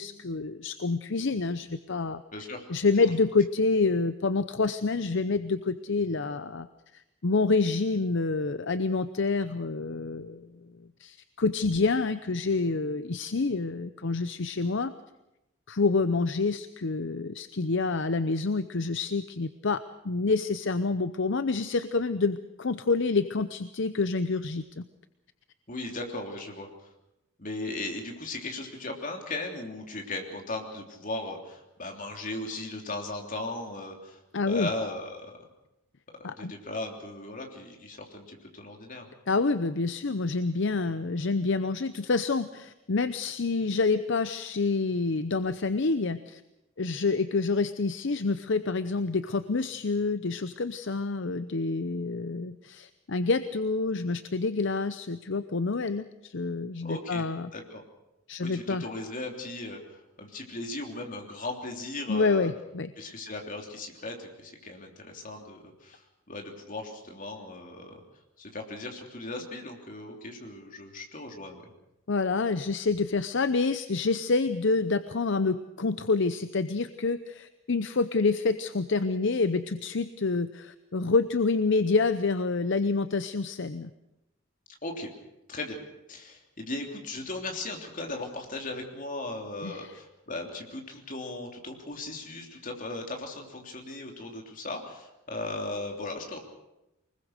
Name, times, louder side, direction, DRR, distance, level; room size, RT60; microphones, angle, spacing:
voice 1, 0.0-2.2 2.7-6.7 6.9-10.5 11.0-14.9 15.7-24.8 34.3-34.7 36.2-36.5 39.3-46.4 46.8-57.5 58.3-58.8 62.1-62.9 72.1-83.9 89.6-89.9, left 3 dB, 60° left, 12 dB, 0.7 m, -27 dB
voice 2, 2.3-2.7 3.0-3.1 25.7-26.7 27.4-34.2 34.4-35.4 36.2-39.1 56.8-57.3 57.5-57.8 58.4-62.5 63.0-68.0 68.4-71.7 84.8-85.1 85.5-85.8 86.1-96.4, left 2 dB, 40° left, 2 dB, 3.3 m, -37 dB
24.0 x 20.5 x 6.6 m, 0.92 s
head